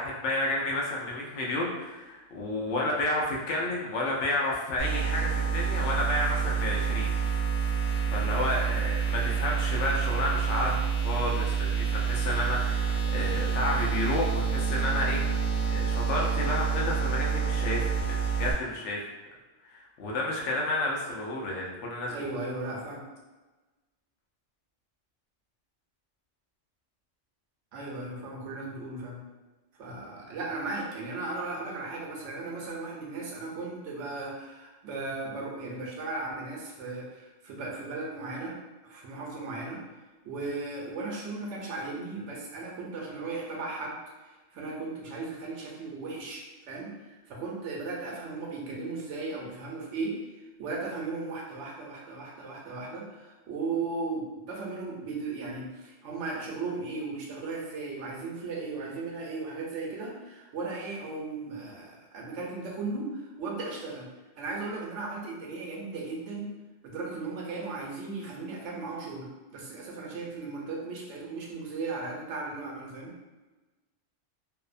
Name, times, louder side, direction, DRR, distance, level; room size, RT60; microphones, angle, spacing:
voice 1, 0.0-7.1 8.1-10.7 11.0-19.0 19.7-22.1, left 2 dB, 75° left, -2 dB, 0.9 m, -31 dB
sound 1, 4.8-18.5, right 6 dB, 50° left, 1.2 m, -28 dB
voice 2, 22.1-23.0 27.7-29.2 29.8-38.6 38.8-39.8 40.2-44.0 44.5-50.2 50.6-64.1 64.4-66.5 66.8-73.1, right 3 dB, 80° right, -2 dB, 0.9 m, -36 dB
2.6 x 2.1 x 2.4 m, 1.2 s
omnidirectional pair, 1.2 m